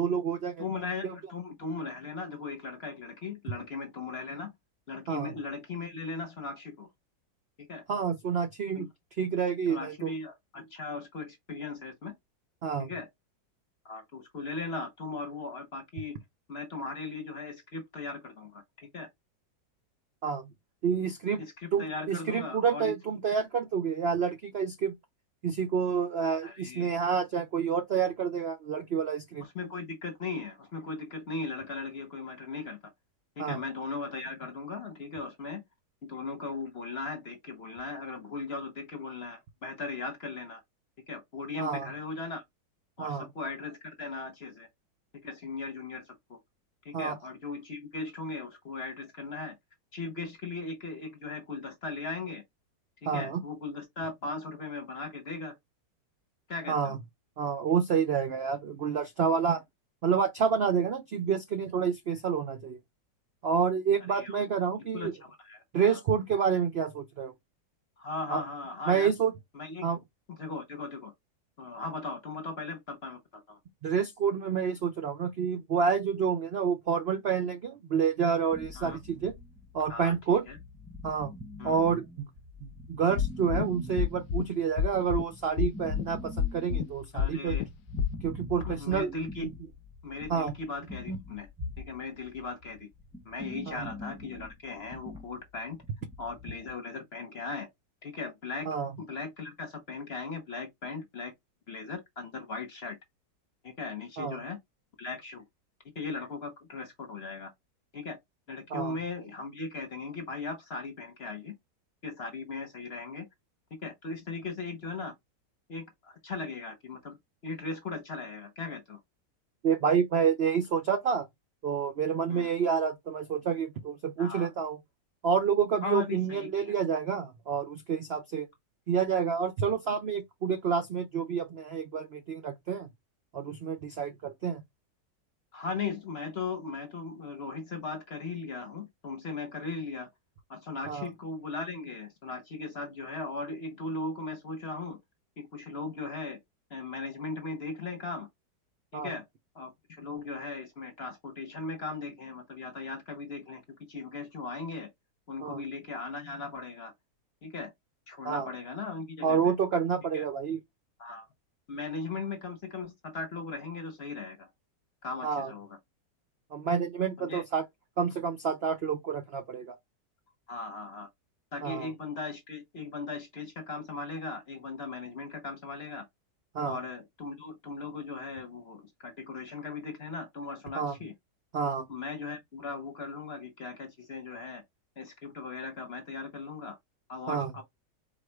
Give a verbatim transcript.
दो लोग हो जाएंगे। तुम रह तुम तुम रह लेना, देखो एक लड़का एक लड़की, लड़के में तुम रह लेना, लड़की हाँ में लड़की में ले लेना सोनाक्षी को, ठीक है। हाँ सोनाक्षी ठीक रहेगी। सोनाक्षी भी अच्छा उसको एक्सपीरियंस है इसमें, हाँ ठीक है। हाँ तो उसको ले लेना तुम और वो, और बाकी मैं तुम्हारे लिए जो है स्क्रिप्ट तैयार कर दूंगा, ठीक है। हाँ स्क्रिप्ट स्क्रिप्ट तैयार स्क्रिप्ट पूरा तुम तैयार कर दोगे या लड़की का स्क्रिप्ट किसी को स्नेहा चाहे कोई और तैयार कर देगा लड़की वाला स्क्रिप्ट? उसमें कोई दिक्कत नहीं है, उसमें कोई दिक्कत नहीं है, लड़का लड़की कोई मैटर नहीं करता, ठीक है। मैं दोनों का तैयार कर दूंगा, ठीक है। उसमें दोनों का वो बोलना है, देख के बोलना है, अगर भूल जाओ तो देख के बोलना है, बेहतर है याद कर लेना, ठीक है। पोडियम पे खड़े हो जाना और सबको एड्रेस कर देना अच्छे से, ठीक है, सीनियर जूनियर सबको, ठीक है। और जो चीफ गेस्ट होंगे उसको एड्रेस करना है। चीफ गेस्ट के लिए एक एक जो है गुलदस्ता ले आएंगे, ठीक है। वो गुलदस्ता पाँच सौ रुपए में बना के देगा, क्या कहते हो? हाँ वो सही रहेगा यार, गुलदस्ता वाला मतलब अच्छा बना देगा ना, चीफ गेस्ट के लिए थोड़ा स्पेशल होना चाहिए। और एक बात मैं कह रहा हूँ कि ड्रेस कोड के बारे में क्या सोच रहे हो? हाँ हाँ हाँ मैं यही सोच मैं ये देखो देखो देखो हाँ बताओ, तुम बताओ पहले तब मैं बताता हूँ। ड्रेस कोड में मैं ये सोच रहा हूँ ना कि बॉयज जो होंगे ना वो फॉर्मल पहन लेंगे, ब्लेजर और ये सारी चीजें और पैंट कोट, हाँ। और गर्ल्स जो है उनसे एक बार पूछ लिया जाएगा, अगर वो साड़ी पहनना पसंद करेंगे तो साड़ी पहन, क्योंकि प्रोफेशनल दिल की मेरे हाँ। दिल की बात कह दी तुमने, ठीक है, मेरे दिल की बात कह दी। मैं यही चाह रहा था कि जो लड़के हैं वो कोट पैंट और ब्लेजर ब्लेजर पहन के आए, ठीक है। ब्लैक हाँ। ब्लैक कलर का सब पहन के आएंगे, ब्लैक पैंट ब्लैक ब्लेजर अंदर व्हाइट शर्ट, ठीक है, नीचे हाँ। जो है ब्लैक शू, ठीक है। ये लड़कों का ड्रेस कोड हो जाएगा, ठीक है। लड़कियों हाँ। में हम ये कह देंगे कि भाई आप साड़ी पहन के आइए, ये साड़ी में सही रहेंगे, ठीक है। तो इस तरीके से एक जो है ना एक अच्छा लगेगा कि मतलब ये ड्रेस कोड अच्छा लगेगा, क्या कहते हो? ये भाई मैं यही सोचा था, तो मेरे मन में यही आ रहा था, तो मैं सोचा कि तुमसे पूछ हाँ। लेता हूँ, और लोगों का भी ओपिनियन ले लिया जाएगा और उसके हिसाब से किया जाएगा। और चलो साथ में एक पूरे क्लासमेट जो भी अपने हैं एक बार मीटिंग रखते हैं और उसमें डिसाइड करते हैं। हाँ नहीं मैं तो मैं तो रोहित से बात कर ही लिया हूँ, तुमसे मैं कर ही लिया, और सोनाक्षी हाँ। को बुला लेंगे। सोनाक्षी के साथ जो है और एक दो लोगों को मैं सोच रहा हूँ कि कुछ लोग जो है मैनेजमेंट में देख लें काम, ठीक है, और कुछ लोग जो है इसमें ट्रांसपोर्टेशन में काम देखें, मतलब यातायात का भी देख लें, क्योंकि चीफ गेस्ट जो आएंगे उनको हाँ। भी लेके आना जाना पड़ेगा, ठीक है, छोड़ना हाँ। पड़ेगा ना उनकी जगह, और वो तो करना पड़ेगा भाई। हाँ मैनेजमेंट में कम से कम सात आठ लोग रहेंगे तो सही रहेगा, काम अच्छे हाँ। से होगा। मैनेजमेंट में तो सात कम से कम सात आठ लोग को रखना पड़ेगा। हाँ हाँ हाँ ताकि हाँ। एक बंदा स्टेज एक बंदा स्टेज का काम संभालेगा, एक बंदा मैनेजमेंट का काम संभालेगा हाँ। और तुम लोग तुम लोग जो है वो उसका डेकोरेशन का भी देख लेना, तुम और सोनाक्षी हाँ। मैं जो है पूरा वो कर लूंगा कि क्या क्या चीजें जो है स्क्रिप्ट वगैरह का मैं तैयार कर लूंगा। अब हाँ।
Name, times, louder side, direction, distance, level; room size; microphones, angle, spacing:
voice 1, 0.0-0.6 1.0-1.1 5.1-5.3 7.9-8.9 9.2-10.1 12.6-12.9 20.2-20.5 20.8-21.4 21.7-24.9 25.4-29.5 33.4-33.6 41.6-41.9 43.0-43.3 46.9-47.2 53.1-53.4 56.7-57.0 57.4-59.6 60.0-62.8 63.4-65.1 65.7-67.3 68.3-68.4 68.9-69.3 69.8-70.0 73.8-79.3 79.7-80.4 81.0-81.3 81.6-82.3 82.6-87.6 88.2-89.1 89.4-89.5 90.3-90.5 93.7-93.8 98.7-98.9 104.2-104.4 108.7-108.9 119.6-121.3 121.6-124.8 125.2-128.5 128.9-132.9 133.3-134.6 140.9-141.1 148.9-149.1 155.4-155.6 158.2-158.5 159.2-160.6 165.2-165.5 166.5-167.7 168.0-169.7 171.6-171.9 176.5-176.8 180.7-180.9 181.5-181.9 187.3-187.5, right 6 dB, 80° right, 0.5 m, -28 dB
voice 2, 0.6-4.5 4.9-6.9 7.7-7.8 8.7-8.9 9.7-12.1 12.8-13.1 13.8-16.2 16.5-19.1 21.4-22.9 26.4-26.9 29.4-32.8 33.4-35.6 36.0-40.6 41.1-42.4 43.0-44.7 45.2-46.4 46.8-49.5 49.9-52.4 53.1-55.5 56.5-57.0 64.1-64.5 64.9-66.0 68.0-69.1 69.5-69.9 70.3-71.1 71.6-73.6 78.7-79.0 79.9-80.6 81.6-81.8 87.1-87.7 88.6-89.5 90.0-91.5 91.8-92.9 93.2-95.8 96.2-97.7 98.0-98.7 99.0-101.3 101.7-103.0 103.6-104.6 105.0-105.4 105.9-107.5 107.9-108.2 108.5-111.5 112.0-113.3 113.8-115.1 115.7-117.2 117.4-119.0 122.3-122.5 124.2-124.5 125.8-126.7 135.5-140.1 140.5-145.0 145.4-146.4 146.7-148.3 148.9-149.2 149.5-154.9 155.3-156.9 157.4-157.7 158.1-159.5 160.1-160.2 161.0-161.3 161.7-164.5 165.0-165.8 167.2-167.4 170.5-171.1 171.5-176.0 176.6-181.1 181.9-184.6 185.0-186.8 187.1-187.6, left 4 dB, 45° left, 1.0 m, -38 dB
sound 1, 78.5-96.7, left 1 dB, 5° right, 0.4 m, -43 dB
cardiac pulmonary Sounds, 83.2-83.6 84.0-84.4 84.8-85.2 85.6-86.0 86.4-86.8 87.2-87.6 88.0-88.1, left 8 dB, 70° left, 0.8 m, -27 dB
4.3 x 2.4 x 4.5 m
omnidirectional pair, 1.9 m